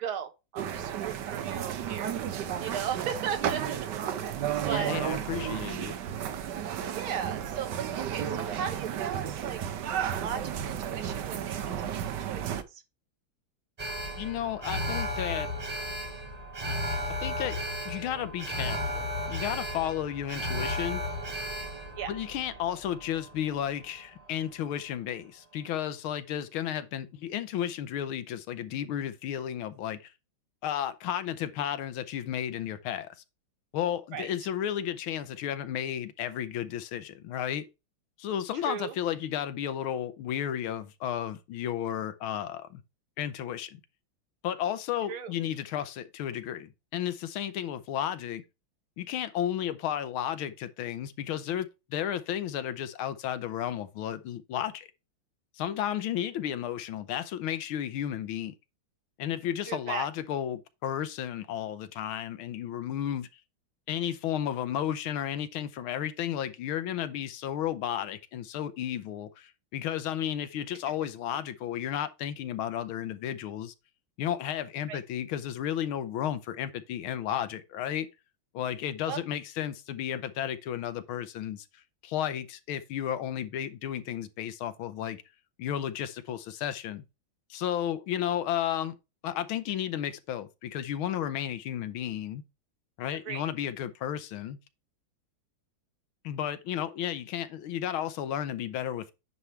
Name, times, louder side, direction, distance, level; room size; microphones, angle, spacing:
voice 1, 0.0-3.9 4.2-5.0 6.9-9.6 10.1-12.8 22.0-22.1 34.1-34.3 38.5-38.9 45.1-45.3 59.7-60.1 74.9-75.0 79.1-79.2 93.3-93.4, right 8 dB, 85° right, 2.1 m, -37 dB
sound 1, 0.6-12.6, right 9 dB, 65° right, 1.3 m, -33 dB
voice 2, 4.7-5.9 14.2-15.5 17.2-17.6 17.9-19.0 19.3-21.0 22.1-30.1 30.6-33.1 33.7-37.7 38.2-42.8 43.2-43.8 44.4-48.4 49.0-54.9 55.6-58.5 59.2-63.3 63.9-73.7 74.2-78.1 78.5-81.7 82.0-85.2 85.6-87.0 87.5-88.9 89.2-92.4 93.0-94.6 96.2-99.1, left 10 dB, 85° left, 1.6 m, -33 dB
Alarm, 13.8-24.0 24.4-24.5, equal, 25° right, 1.0 m, -34 dB
9.6 x 3.3 x 5.6 m
omnidirectional pair, 2.2 m